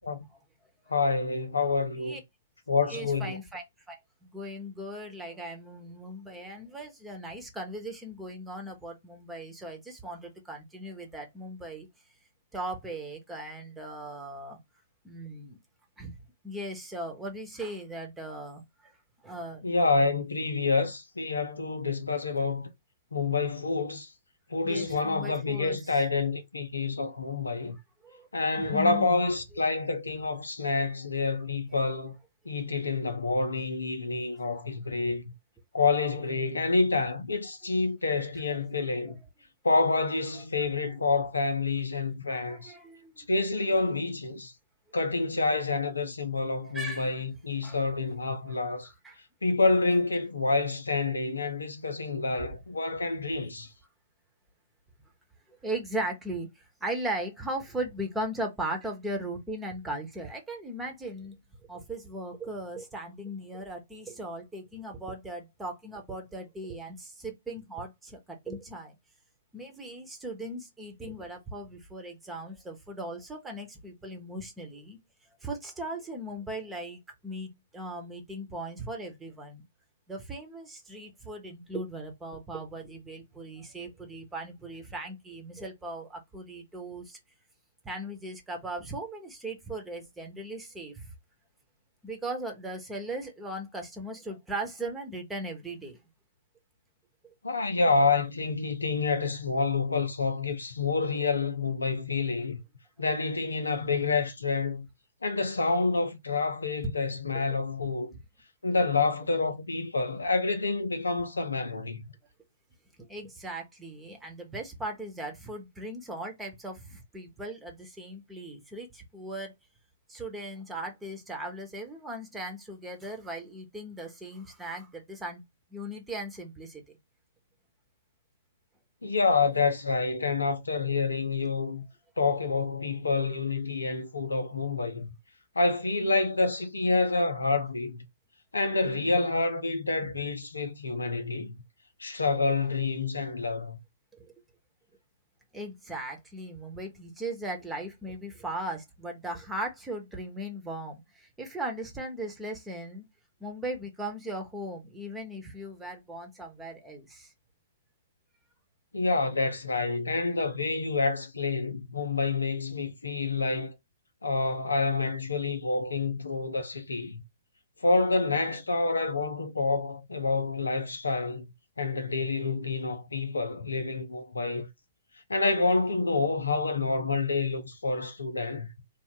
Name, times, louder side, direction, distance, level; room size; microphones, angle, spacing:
voice 1, 0.9-2.2 2.7-3.4 19.6-22.7 23.1-24.1 24.5-27.8 28.3-32.2 32.5-35.2 35.7-39.2 39.6-42.7 43.2-44.5 44.9-48.9 49.4-53.7 97.4-102.6 103.0-104.9 105.2-108.1 108.6-112.0 129.0-131.9 132.2-135.1 135.6-138.1 138.5-141.6 142.0-143.8 158.9-163.7 164.2-167.2 167.8-171.4 171.8-174.7 175.3-178.7, left 3 dB, 75° left, 0.7 m, -28 dB
voice 2, 2.9-4.0 4.2-11.9 12.5-14.6 15.0-15.6 16.0-16.1 16.4-18.9 19.2-19.7 24.6-26.0 28.0-28.3 28.6-29.3 34.5-35.0 38.5-39.2 40.9-41.0 42.3-43.2 46.7-47.1 47.6-47.8 49.0-49.2 53.3-53.4 55.6-61.4 61.7-69.0 69.5-75.0 75.4-79.6 80.1-87.2 87.8-91.1 92.0-96.0 113.0-119.5 120.1-125.4 125.7-127.0 144.1-144.3 145.5-153.0 153.4-157.3, right 1 dB, 10° right, 1.1 m, -38 dB
3.5 x 2.3 x 3.7 m
figure-of-eight pair, 120°, 0 cm